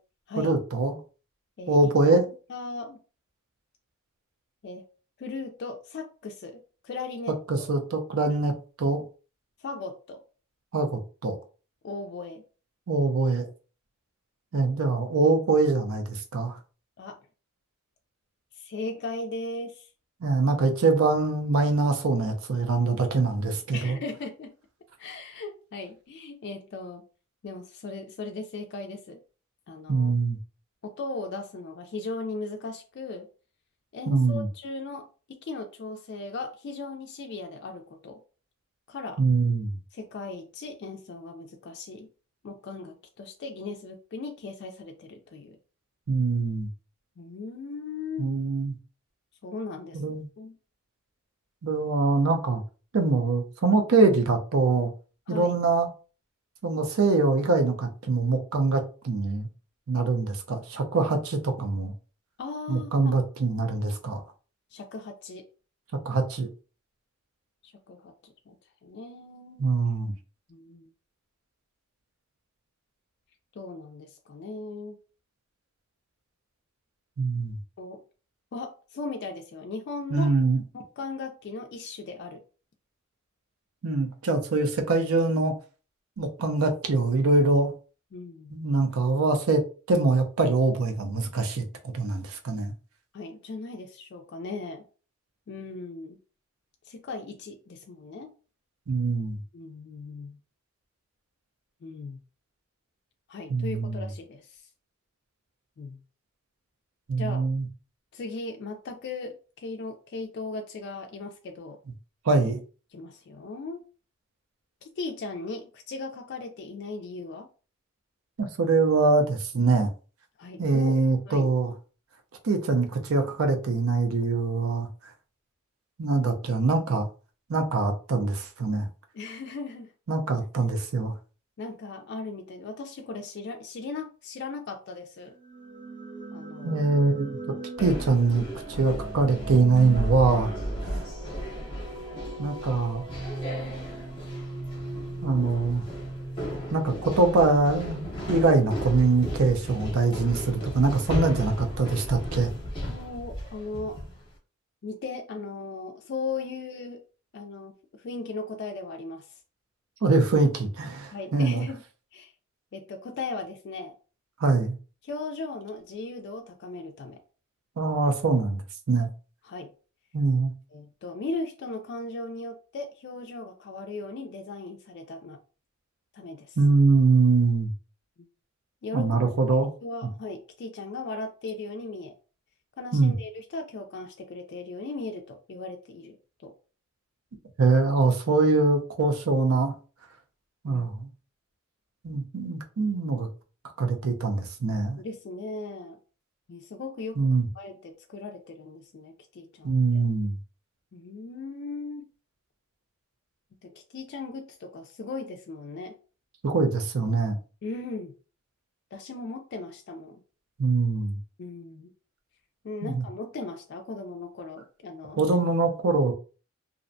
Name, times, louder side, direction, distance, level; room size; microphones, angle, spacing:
voice 1, 0.4-1.0 1.7-2.2 7.5-9.0 10.7-11.4 12.9-13.5 14.5-16.5 20.2-24.0 29.9-30.4 34.1-34.5 39.2-39.7 46.1-46.7 48.2-48.7 49.9-50.3 51.6-52.6 52.9-54.9 55.3-55.9 56.6-59.5 59.9-61.9 62.7-64.2 66.1-66.5 69.6-70.1 77.2-77.6 80.1-80.6 83.8-85.5 86.2-87.7 88.5-89.6 89.9-91.6 91.9-92.7 98.9-99.4 103.5-104.0 107.1-107.6 112.3-112.6 118.4-119.9 120.6-121.7 122.4-124.9 126.0-127.1 127.5-128.9 130.1-131.1 136.6-137.4 137.8-140.5 142.4-143.0 145.2-145.8 146.7-152.5 160.0-161.6 164.4-164.8 167.8-168.6 168.9-169.1 170.1-170.5 176.6-177.7 178.9-179.7 182.9-183.1 187.6-189.7 190.6-191.1 192.0-193.3 193.8-195.0 197.2-197.4 199.6-200.3 206.4-207.4 210.6-211.2 212.8-213.0 215.2-216.1, right 3 dB, 75° right, 0.5 m, -23 dB
voice 2, 1.6-3.0 4.6-4.8 5.2-7.7 9.6-10.2 11.8-12.4 17.0-17.2 18.6-19.9 23.7-24.5 25.0-27.0 27.4-29.2 29.7-30.1 30.8-33.3 33.9-38.2 38.9-39.2 39.9-42.1 42.4-45.6 47.2-48.4 49.4-50.6 55.3-55.6 62.4-63.2 64.7-65.5 67.6-68.6 68.8-69.6 70.5-70.9 73.6-75.0 77.8-78.0 78.5-80.3 80.7-82.4 88.1-88.6 93.1-94.8 95.5-96.2 96.9-98.3 99.5-100.4 101.8-102.2 103.3-104.6 105.8-106.0 107.2-107.4 108.1-111.8 112.9-113.8 114.8-117.5 120.4-121.0 121.3-121.5 129.1-129.9 131.6-135.3 136.3-136.9 140.8-141.1 152.9-154.0 154.8-157.0 157.3-159.4 161.1-161.8 162.1-162.3 162.7-163.9 165.0-167.2 169.4-169.7 170.7-175.4 176.1-176.6 178.8-182.1 182.8-186.2 186.4-186.5 190.7-190.9 195.0-196.0 196.5-200.0 200.9-202.1 203.6-206.0 207.6-208.1 208.9-210.2 211.4-211.9 212.6-215.2, left 3 dB, 50° left, 0.3 m, -37 dB
sound 1, 135.4-147.3, right 2 dB, 30° right, 0.5 m, -39 dB
sound 2, 137.8-154.3, equal, 25° left, 0.7 m, -35 dB
2.5 x 2.1 x 2.5 m
head